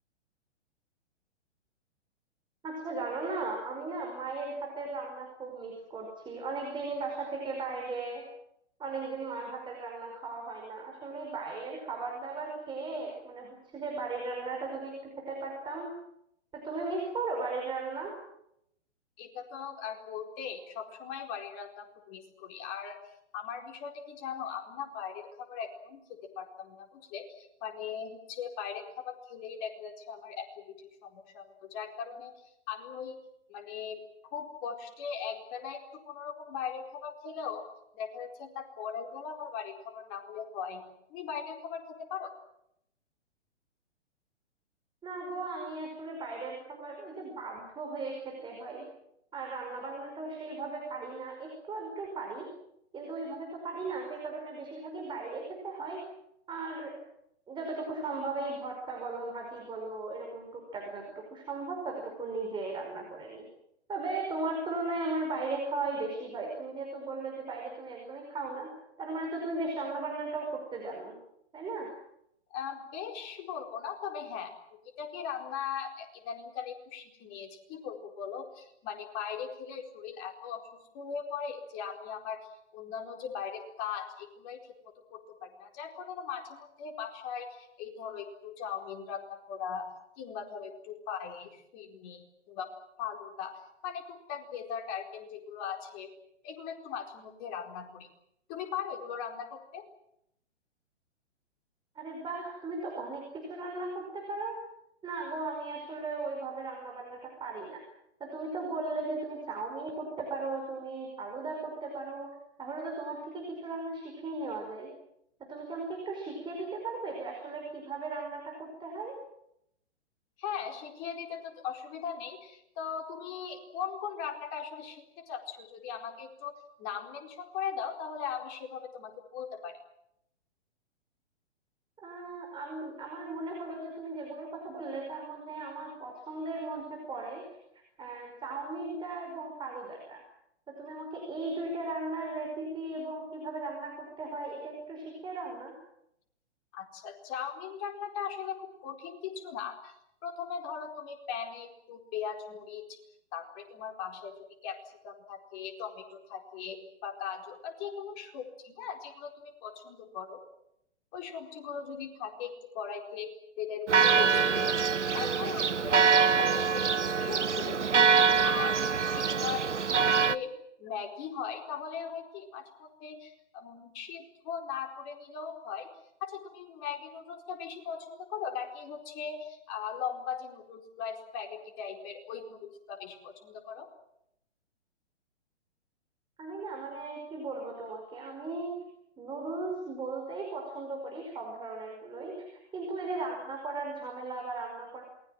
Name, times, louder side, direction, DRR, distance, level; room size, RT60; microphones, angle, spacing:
voice 1, 2.6-8.2 8.8-16.0 16.5-18.2 45.0-48.8 49.3-52.5 52.9-56.0 56.5-57.0 57.5-63.4 63.9-68.7 69.0-71.2 71.5-71.9 101.9-104.6 105.0-107.8 108.2-114.9 115.4-119.2 132.0-137.4 137.7-140.2 140.7-145.7 186.4-188.8 189.2-195.0, right 3 dB, 15° right, 2 dB, 5.1 m, -37 dB
voice 2, 19.2-23.0 23.3-30.8 31.0-32.3 32.7-33.2 33.5-34.0 34.3-37.6 37.9-42.3 72.5-74.5 75.0-80.6 80.9-82.5 82.7-84.7 85.1-89.9 90.2-92.7 93.0-96.1 96.4-98.1 98.5-99.9 120.4-126.5 126.8-129.8 146.7-149.9 150.2-152.8 153.3-154.3 154.6-160.4 161.1-164.7 165.1-168.0 168.4-170.5 170.8-175.9 176.2-183.9, left 7 dB, 30° left, 3 dB, 4.5 m, -39 dB
Church bell, 163.9-170.3, right 5 dB, 85° right, 0.9 m, -25 dB
28.0 x 21.0 x 7.6 m, 0.78 s
figure-of-eight pair, 125°, 35 cm